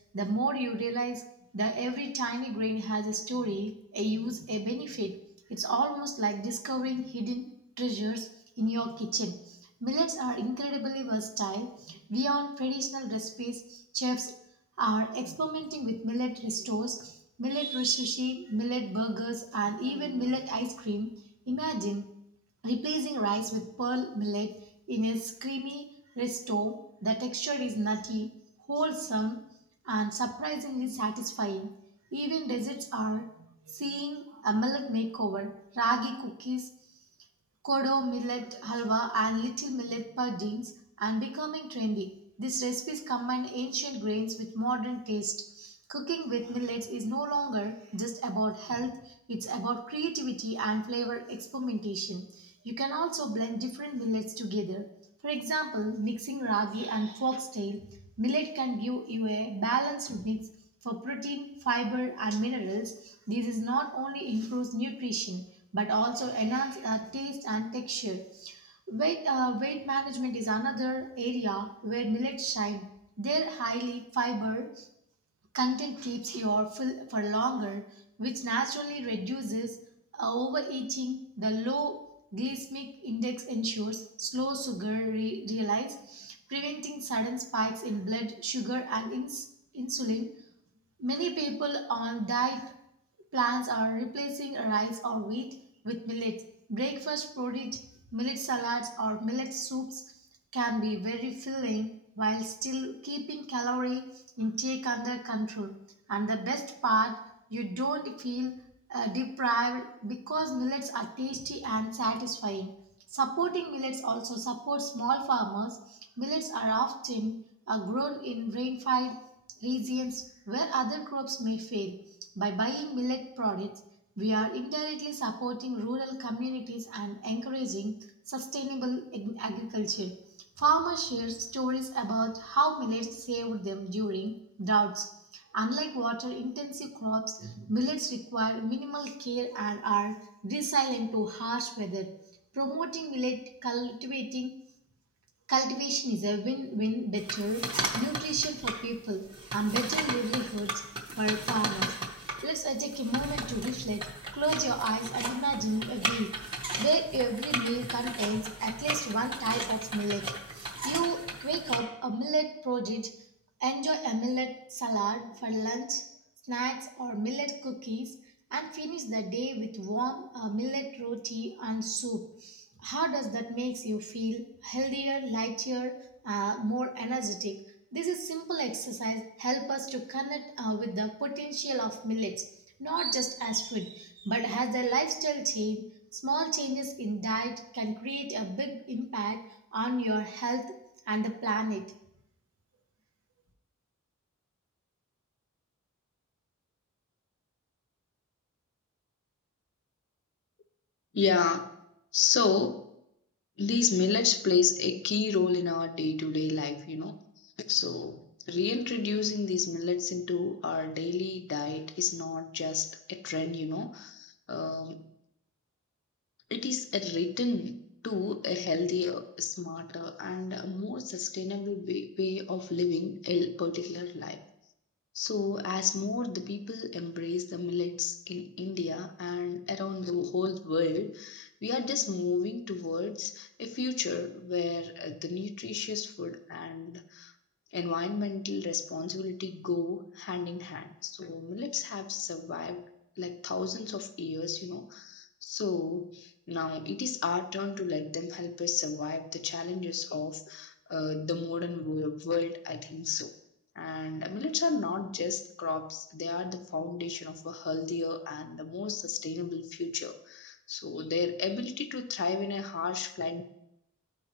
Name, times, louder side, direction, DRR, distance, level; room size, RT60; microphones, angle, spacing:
voice 1, 0.1-1.2 1.5-5.1 5.5-7.5 7.8-8.3 8.6-14.3 14.8-21.1 21.5-22.1 22.6-24.5 24.9-25.9 26.2-28.3 28.7-29.4 29.8-31.7 32.1-33.3 33.7-35.5 35.7-36.7 37.6-40.7 41.0-42.1 42.4-54.9 55.2-57.8 58.2-60.4 60.8-65.4 65.7-72.9 73.2-74.9 75.5-77.8 78.2-79.8 80.1-82.0 82.3-89.5 89.7-90.3 91.0-92.7 93.3-95.5 95.8-96.4 96.7-97.8 98.1-100.0 100.5-101.9 102.2-104.0 104.4-105.7 106.1-107.2 107.5-108.6 108.9-112.7 113.1-117.4 117.7-119.1 119.6-121.9 122.4-123.7 124.2-127.9 128.3-130.1 130.6-140.1 140.4-142.1 142.5-144.5 145.5-147.6 147.9-149.2 149.5-150.8 151.2-151.9 152.4-154.1 154.3-160.2 160.5-163.1 163.6-166.1 166.5-168.1 168.5-175.9 176.2-177.6 177.9-182.4 182.8-185.8 186.1-189.4 189.7-190.6 191.1-191.8, right 2 dB, 85° right, 7 dB, 0.8 m, -31 dB
sound 1, 147.2-148.8 149.3-161.8, right 2 dB, 25° right, 0.8 m, -36 dB
voice 2, 201.1-201.7 202.1-202.9 203.6-207.1 207.7-215.0 216.5-217.8 218.0-224.4 225.1-237.3 237.7-242.9 243.2-253.3 253.8-263.4, left 5 dB, 55° left, 9 dB, 0.5 m, -32 dB
12.5 x 4.6 x 2.9 m, 0.78 s
head